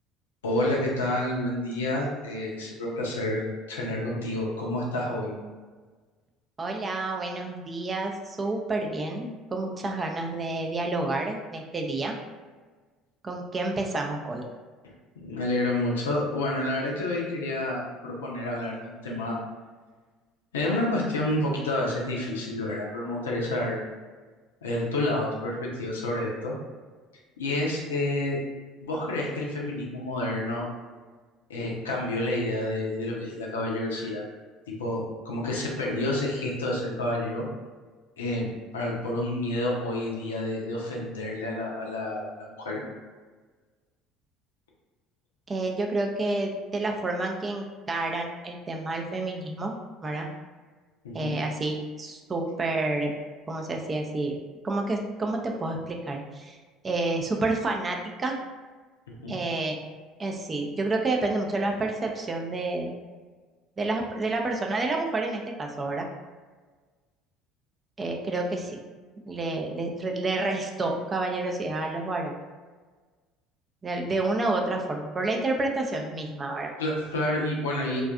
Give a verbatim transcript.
Hola, ¿qué tal? Buen día. Eh, siempre un placer charlar contigo. ¿Cómo estás hoy? Hola, buenos días, súper bien, con muchas ganas de dialogar en este día. ¿Con qué empezamos hoy? Me alegro mucho. Bueno, la verdad que hoy quería proponer hablar de un tema, es una cuestión un poquito a veces difícil, ¿verdad? Pero me gustaría saber eh, tu lado, tu perspectiva sobre esto. Y es, eh, ¿vos crees que el feminismo moderno eh, cambió la idea de, de lo que es la caballerosidad? Tipo, como que se perdió ese gesto de ser caballero eh, para- por un miedo hoy día de, de ofenderle a la, a la, a la mujer. Eh, yo creo que de la forma en que encaran el tema del feminismo, ¿verdad? Ujú. Eh, así, súper, ¿cómo se decía así? ¿Cómo que, cómo te puedo explicar? Eh, súper fanática, Ujú. eh, en sí. Yo creo que depende mucho de la percepción de, de la, de la persona, de la mujer en este caso, ¿verdad? Eh, creo que sí. Le, le, le restó caballerosidad a los varones. de, de una u otra forma, por la interpretación misma ahora. Cla- Claro, y bueno, y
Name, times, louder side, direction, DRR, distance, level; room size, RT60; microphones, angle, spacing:
voice 1, 0.4-3.4 3.7-5.3 15.2-19.4 20.5-23.8 24.6-26.5 27.4-28.4 28.8-30.6 31.5-34.2 34.7-37.4 38.2-42.8 51.0-51.3 59.2-59.3 76.8-78.0, left 1 dB, 75° left, -2 dB, 0.5 m, -29 dB
voice 2, 6.6-12.1 13.2-14.4 45.5-50.3 51.1-53.1 53.5-54.3 54.6-56.6 56.8-58.4 59.3-59.8 60.2-62.9 63.8-66.1 68.0-68.8 69.3-72.3 73.8-76.7, right 2 dB, 25° right, 2 dB, 0.4 m, -29 dB
2.4 x 2.3 x 2.3 m, 1.4 s
figure-of-eight pair, 60°, 0 cm